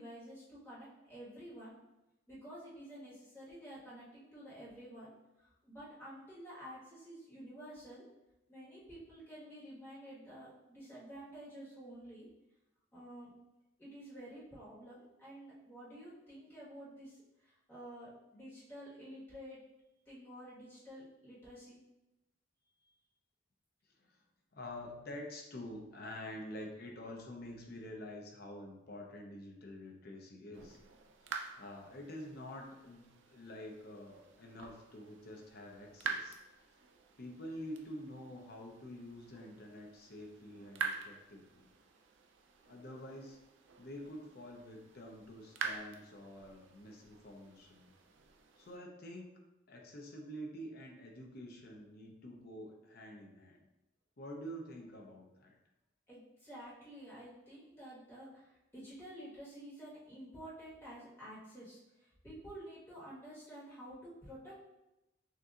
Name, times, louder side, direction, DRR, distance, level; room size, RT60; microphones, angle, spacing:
voice 1, 0.0-1.8 2.3-8.0 8.5-12.3 12.9-13.3 13.8-19.6 20.0-21.8 56.1-64.6, equal, 15° left, -9 dB, 1.5 m, -51 dB
voice 2, 24.5-30.8 31.6-36.4 37.2-41.7 42.7-43.4 43.8-47.9 48.6-49.4 49.7-53.6 54.2-55.6, left 1 dB, 55° left, 1 dB, 0.6 m, -48 dB
Faucet Drip, 30.5-48.8, right 5 dB, 85° right, 0.5 m, -47 dB
6.4 x 2.6 x 2.4 m, 0.94 s
head